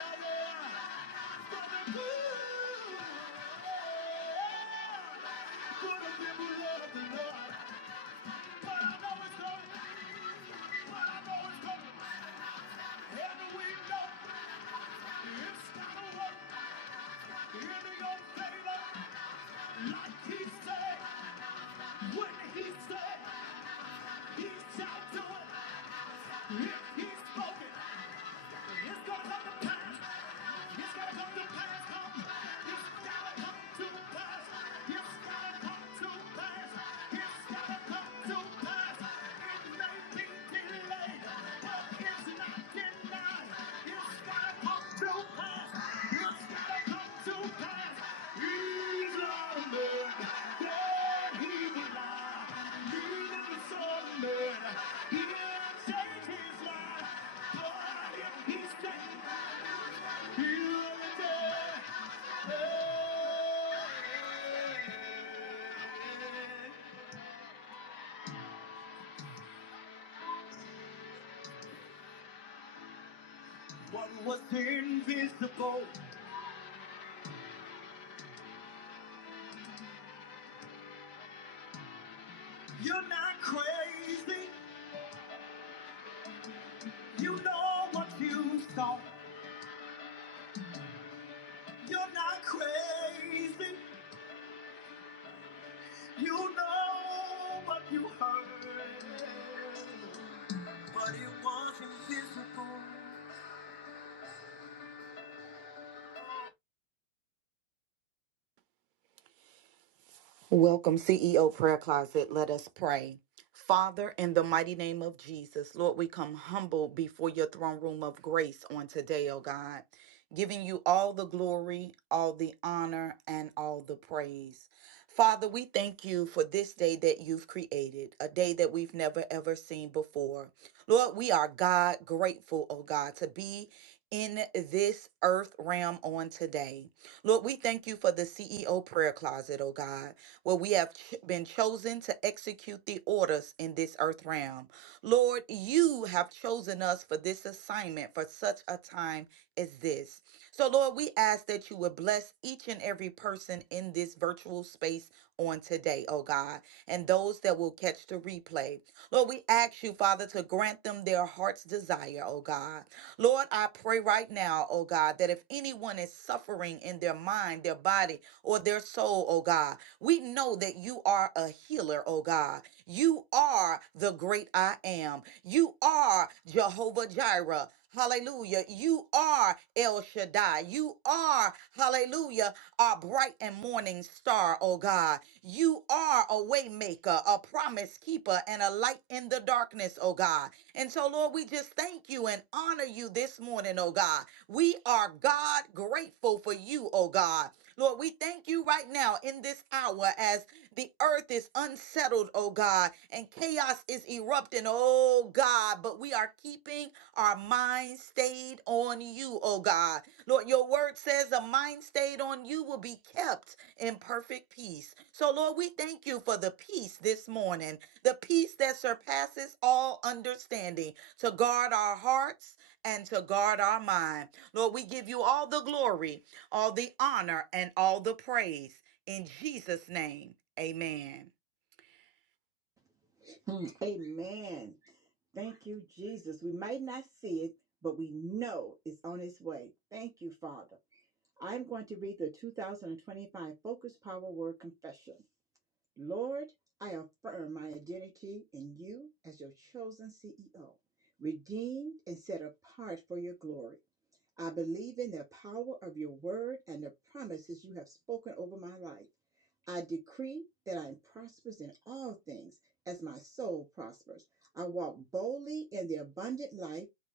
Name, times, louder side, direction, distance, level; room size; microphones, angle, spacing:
voice 1, 0.0-106.5, left 5 dB, 35° left, 1.1 m, -39 dB
voice 2, 110.5-113.2 113.7-119.8 120.3-124.5 124.8-130.5 130.9-149.3 149.6-150.1 150.4-155.0 155.4-172.6 172.9-177.7 177.9-197.5 197.8-210.0 210.3-217.8 218.0-222.5 222.8-228.7 229.1-231.3, right 12 dB, 60° right, 0.7 m, -31 dB
voice 3, 233.2-235.0 235.3-237.5 237.8-240.7 240.9-241.0 241.4-245.2 246.0-246.5 246.8-250.7 251.2-253.8 254.4-259.1 259.7-262.6 262.9-264.2 264.5-266.9, right 4 dB, 10° right, 0.6 m, -40 dB
2.9 x 2.6 x 3.6 m
hypercardioid pair, 125°, 31 cm